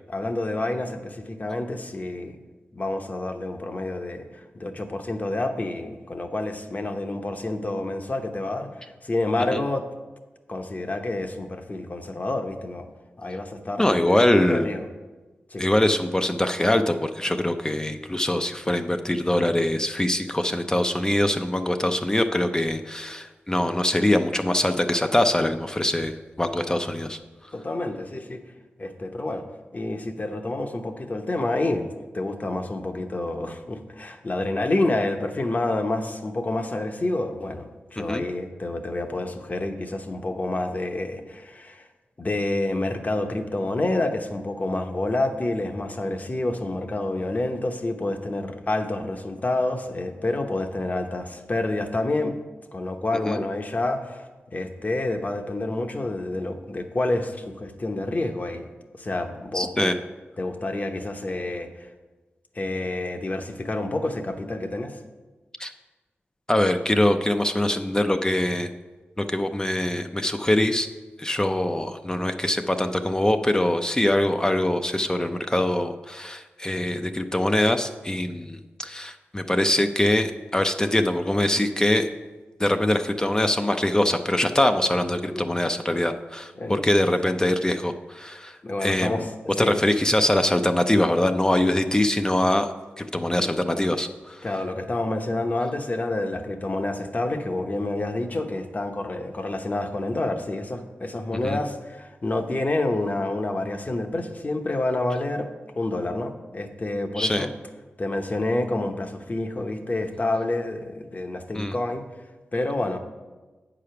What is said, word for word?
Hablando de vainas específicamente, si vamos a darle un promedio de, de ocho por ciento de A P I, con lo cual es menos del uno por ciento mensual que te va a dar. Sin embargo, uh-huh. considera que es un perfil conservador, ¿viste? No, ahí vas a estar... No, igual... Igual es un porcentaje alto, porque yo creo que incluso si fuera a invertir dólares físicos en Estados Unidos, en un banco de Estados Unidos, creo que no, no sería mucho más alta que esa tasa la que me ofrece Banco de Estados Unidos. Totalmente, sí, sí. Este, pero bueno, y si te retomamos un poquito el tema ahí, ¿te gusta más un poquito la adrenalina, el perfil más, más un poco más agresivo? Bueno, yo uh-huh. ahí te, te voy a poder sugerir quizás un poco más de... de mercado criptomoneda, que es un poco más volátil, es más agresivo, es un mercado violento, sí, puedes tener altos resultados, eh, pero puedes tener altas pérdidas también, con lo cual, uh-huh. bueno, ahí ya este, va a depender mucho de, de, lo, de cuál es tu gestión de riesgo ahí. O sea, vos sí. te gustaría quizás eh, eh, diversificar un poco ese capital que tenés. A ver, quiero, quiero más o menos entender lo que, lo que vos me, me sugerís. Yo no, no es que sepa tanto como vos, pero sí algo, algo sé sobre el mercado eh, de criptomonedas y me parece que, a ver si te entiendo, porque vos me decís que de repente las criptomonedas son más riesgosas, pero ya estábamos hablando de criptomonedas en realidad. ¿Por qué de repente hay riesgo? Bueno, eh, estamos, vos te referís quizás a las alternativas, ¿verdad? No a U S D T, sino a criptomonedas alternativas. Claro, lo que estábamos mencionando antes era de las criptomonedas estables, que vos bien me habías dicho que están corre, correlacionadas con el dólar. Sí, esas, esas monedas uh-huh. no tienen una, una variación del precio, siempre van a valer un dólar, ¿no? Este, por sí. eso te mencioné como un plazo fijo, ¿viste? Estable, de, de una stablecoin, uh-huh. pero bueno,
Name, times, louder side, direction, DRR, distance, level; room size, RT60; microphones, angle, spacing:
voice 1, 0.1-2.4 2.7-9.9 10.5-12.9 13.2-14.9 15.5-15.6 27.5-28.4 28.8-29.5 29.7-31.9 32.1-41.9 42.2-52.4 52.7-54.3 54.5-58.7 58.9-60.0 60.4-61.9 62.5-65.0 85.3-85.4 86.6-86.8 87.2-87.3 88.6-89.3 89.6-89.8 94.4-107.5 108.0-112.0 112.5-113.0, left 2 dB, 40° left, 6 dB, 0.9 m, -28 dB
voice 2, 13.8-14.7 15.6-27.2 38.0-38.2 53.3-53.4 59.5-59.9 65.6-65.7 66.5-68.7 69.2-70.9 71.2-82.1 82.6-89.2 89.6-92.7 93.0-94.4 101.4-101.6 107.2-107.5 111.5-111.7, left 1 dB, 15° left, 7 dB, 0.4 m, -23 dB
8.6 x 5.0 x 5.8 m, 1.3 s
cardioid pair, 65°, 4 cm